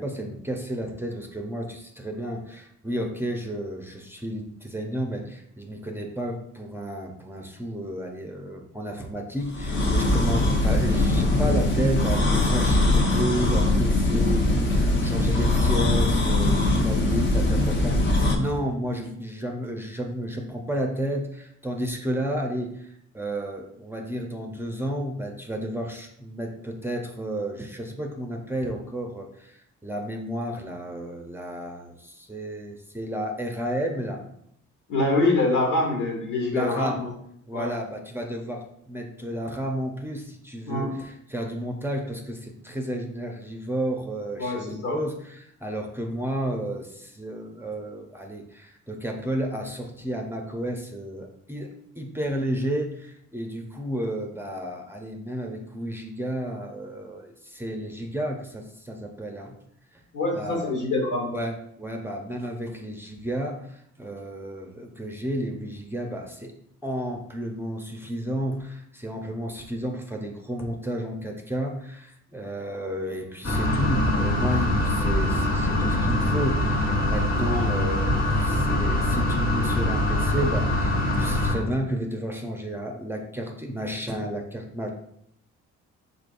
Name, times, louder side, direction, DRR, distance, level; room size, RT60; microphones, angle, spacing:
voice 1, 0.0-34.2 36.5-37.0 37.5-59.5 59.9-60.0 60.3-60.8 61.3-66.5 66.8-84.9, equal, 10° right, 1 dB, 0.6 m, -32 dB
sound 1, 9.5-18.4, left 2 dB, 40° left, 0.9 m, -21 dB
voice 2, 34.9-37.1 37.5-37.7 40.7-40.9 44.4-45.0 60.1-61.3, left 2 dB, 80° left, -2 dB, 1.9 m, -25 dB
sound 2, 73.4-81.5, left 1 dB, 55° left, 1.3 m, -23 dB
5.0 x 4.0 x 2.5 m, 0.71 s
cardioid pair, 90°, 30 cm